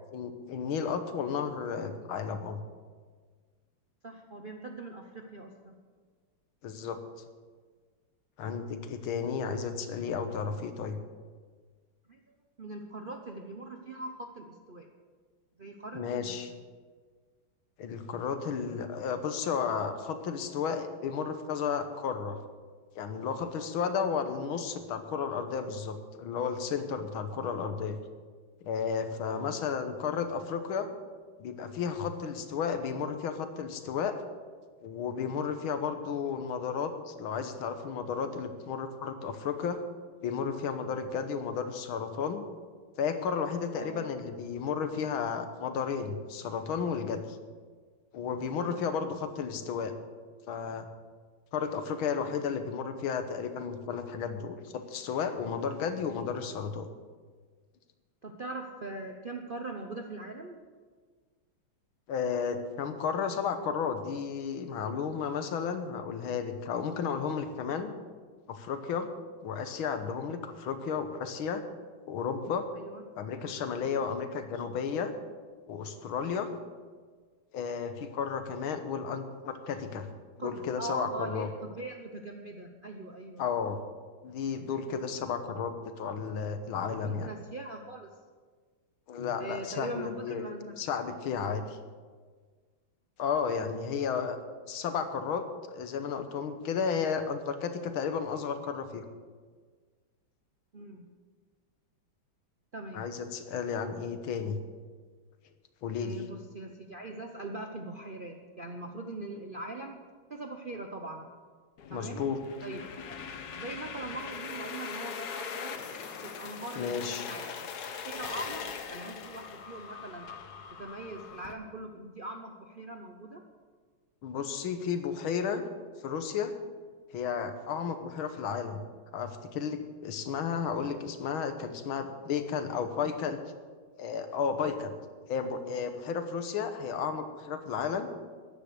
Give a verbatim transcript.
النيل أطول نهر في العالم، اه. صح، هو بيمتد من افريقيا اصلا. بالظبط. عندك ايه تاني عايزة تسأليه أو تعرفيه؟ طيب. عايزة أعرف من القارات اللي بيمر فيها خط الاستواء زي قارة أمريكا. ماشي. القارات ال... آه، بص، هو خط الاستواء بيمر في كذا قارة. يعني اللي هو خط الاستواء ده هو النص بتاع الكرة الأرضية بالظبط، اللي هو السنتر بتاع الكرة الأرضية. آه فمثلا قارة أفريقيا بيبقى فيها خط الاستواء، بيمر فيها خط الاستواء. وبيمر فيها برضو المدارات. لو عايز تعرف المدارات اللي بتمر في قارة أفريقيا، بيمر فيها مدار الجدي ومدار السرطان. فهي القارة الوحيدة تقريبا اللي بيمر فيها مدارين، السرطان والجدي. وبيمر فيها برضو خط الاستواء. فقارة أفريقيا هي الوحيدة اللي بيمر فيها تقريبا الثلاث حاجات دول: خط استواء ومدار جدي ومدار السرطان. طب تعرف آه، كام قارة موجودة في العالم؟ آه كم قارة؟ سبع قارات. دي معلومة مثلا هقولها لك أو ممكن أقولهم لك كمان. أفريقيا وآسيا، عدهم لك: أفريقيا وآسيا وأوروبا ايوه. وأمريكا الشمالية وأمريكا الجنوبية وأستراليا. آه في قارة كمان والأنتاركتيكا. دول قط... كده سبع اه اه اللي هي قارات. القطبية المتجمدة، ايوه ايوه. اه. دي دول كده السبع قارات بتوع ال- العالم كنت يعني. ناسياها خالص. لا لا، آه تقريبا سهلة موجودة دي. ساعدك فيها الأنتاركتيكا. عادي. اه يعني هي سبع قارات زي ما انا قلتهم كده. هي انتاركتيكا تقريبا اصغر قارة فيهم. امم تمام. عايزة تسألي عن ايه تاني؟ قوليلي. آه بص يا سيدي، عايزة أسأل بقى في البحيرات. يعني المفروض إن العالم كذا بحيرة طبعا. تمام. مظبوط. طيب آه زي مثلا نهر النيل، قلنا إن هو ده الأكبر في الأنهار ماشي. الموجودة. في نوع أعمق؟ يعني في واحدة فيهم مثلا تتميز في العالم كله بإن دي أعمق بحيرة موجودة؟ بصي، في بحيرة في روسيا، هي أعمق بحيرة في العالم. هفتكر لك اسمها، هقول لك اسمها. كان اسمها بيكال أو بايكال. اه آه، بايكال. هي ب- آه، بحيرة في روسيا، هي أعمق بحيرة في العالم.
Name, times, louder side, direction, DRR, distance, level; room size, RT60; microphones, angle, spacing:
voice 1, 0.1-2.6 6.6-7.0 8.4-11.0 15.9-16.5 17.8-22.4 23.0-28.0 28.6-30.9 31.4-34.2 34.8-39.8 40.2-42.5 43.0-47.4 48.1-50.0 50.5-50.9 51.5-56.9 62.1-67.9 68.5-69.1 69.4-71.6 72.1-72.7 73.2-75.1 75.7-76.5 77.5-80.1 80.4-81.5 83.4-83.8 84.2-87.3 89.1-90.5 90.8-91.8 93.2-94.4 94.7-99.0 102.9-104.6 105.8-106.2 111.9-112.4 116.8-117.3 124.2-125.6 126.0-126.5 127.1-128.8 129.1-133.4 134.0-134.9 135.3-138.1, left 6 dB, 90° left, 8 dB, 1.9 m, -33 dB
voice 2, 4.0-5.8 12.1-14.9 15.6-16.5 29.3-29.6 43.8-44.1 44.9-45.0 48.6-49.2 58.2-60.6 72.7-73.0 73.8-74.2 76.3-76.5 80.4-83.5 85.1-85.3 86.8-88.1 89.4-90.8 100.7-101.1 102.7-103.1 106.0-110.0 110.3-111.3 111.9-112.2 112.6-113.2 113.5-115.8 116.2-120.3 120.7-123.4, right 2 dB, 55° right, 3 dB, 0.5 m, -41 dB
sound 1, 111.8-121.5, left 6 dB, 60° left, 1.4 m, -41 dB
13.5 x 10.0 x 6.6 m, 1.5 s
omnidirectional pair, 2.2 m